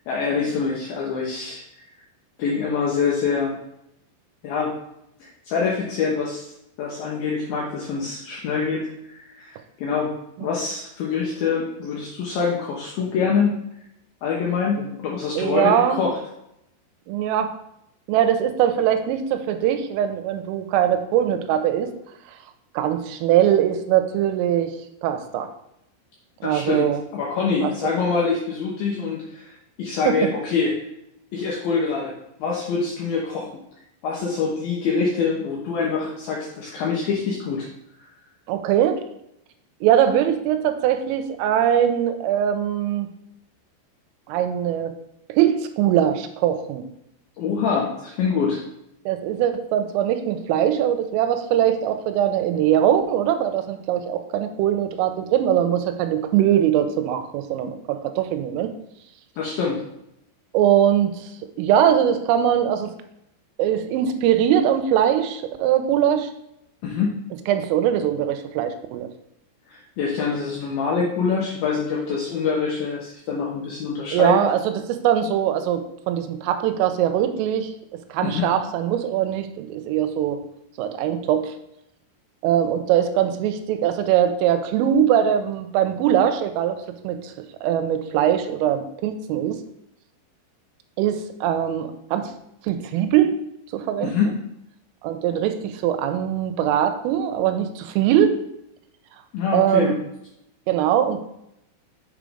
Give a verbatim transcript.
Ja, ehrlich so nicht. Also ich bin immer sehr, sehr, ja, zeiteffizient, was das angeht. Ich mag das, wenn es schnell geht. Genau. Was für Gerichte würdest du sagen, kochst du gerne allgemein? Oder was hast du heute Ja, gekocht? ja. Ja, das ist dann vielleicht nicht so für dich, wenn, wenn du keine Kohlenhydrate isst. Ganz schnell ist natürlich Pasta. Das stimmt. Also, Aber Conny, sagen wir mal, ich besuche dich und ich sage, okay, ich esse Kohlenhydrate. Was würdest du mir kochen? Was ist so die Gerichte, wo du einfach sagst, das kann ich richtig gut? okay. Ja, da würde ich dir tatsächlich ein, ähm, ein äh, Pilzgulasch kochen. Oha, das klingt gut. Das ist jetzt dann zwar nicht mit Fleisch, aber das wäre was vielleicht auch für deine Ernährung, oder? Weil da sind, glaube ich, auch keine Kohlenhydrate drin, weil man muss ja keine Knödel dazu machen, sondern man kann Kartoffeln nehmen. Das stimmt. Und ja, also das kann man, also es ist inspiriert am Fleischgulasch. Mhm. Das kennst du, oder? Das ungarische Fleischgulasch. Ja, ich kann dieses normale Gulasch. Ich weiß nicht, ob das ungarische sich dann noch ein bisschen unterscheidet. Ja, also das ist dann so, also von diesem Paprika sehr rötlich. Es kann Mhm. scharf sein, muss aber nicht und ist eher so, so als Eintopf. Ähm, Und da ist ganz wichtig, also der, der Clou bei dem, beim Gulasch, egal ob es jetzt mit, äh, mit Fleisch oder Pilzen ist, ist ähm, ganz viel Zwiebel zu verwenden Mhm. und den richtig so anbraten, aber nicht zu viel. Ja, okay. Ähm, genau, und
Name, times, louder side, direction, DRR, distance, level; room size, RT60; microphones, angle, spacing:
voice 1, 0.1-1.6 2.4-3.6 4.4-4.8 5.2-6.5 6.8-10.1 10.4-13.6 14.2-16.2 26.4-30.8 31.3-32.1 32.4-33.6 34.0-37.7 47.4-48.6 59.4-59.8 66.8-67.2 69.7-74.5 78.2-78.4 94.0-94.4 99.3-100.0, left 5 dB, 85° left, -3 dB, 2.0 m, -25 dB
voice 2, 15.4-16.0 17.1-17.5 18.1-21.9 22.7-24.7 25.0-25.5 26.4-27.0 27.6-27.7 30.1-30.2 38.5-39.0 39.8-43.1 44.3-44.9 45.3-46.8 49.1-58.7 60.5-61.3 61.6-62.9 63.6-66.3 67.5-69.1 74.1-77.7 78.1-80.4 80.8-81.5 82.4-87.3 87.6-89.6 91.0-92.3 92.6-93.3 93.7-94.1 95.0-98.4 99.5-99.9 100.7-101.2, right 10 dB, 90° right, 8 dB, 3.3 m, -21 dB
7.2 x 5.1 x 5.0 m, 0.81 s
omnidirectional pair, 5.8 m